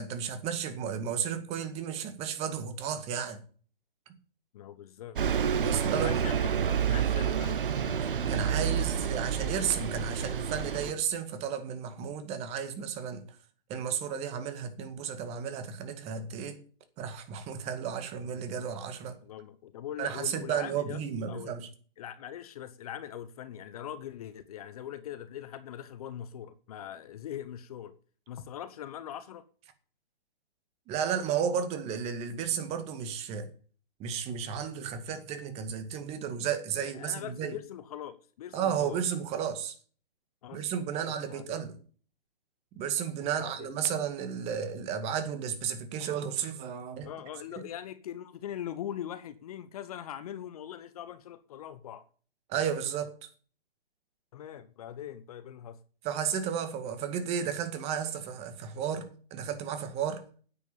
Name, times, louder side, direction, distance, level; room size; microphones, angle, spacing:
voice 1, 0.0-3.4 5.6-6.1 8.3-13.2 13.7-16.6 17.0-19.2 20.0-21.7 30.9-33.5 34.0-37.6 38.5-39.7 40.5-41.7 42.7-47.1 52.5-53.3 56.0-60.2, right 8 dB, 20° right, 2.1 m, -33 dB
voice 2, 4.5-5.3 6.0-7.7 19.2-21.0 21.3-21.5 22.0-27.9 28.3-29.4 36.8-39.0 40.4-40.7 41.1-41.6 43.2-43.7 47.0-52.0 54.3-55.8, left 10 dB, 40° left, 1.1 m, -41 dB
Bus, 5.2-10.9, right 7 dB, 65° right, 1.4 m, -29 dB
9.9 x 8.4 x 8.6 m
hypercardioid pair, 140°, 29 cm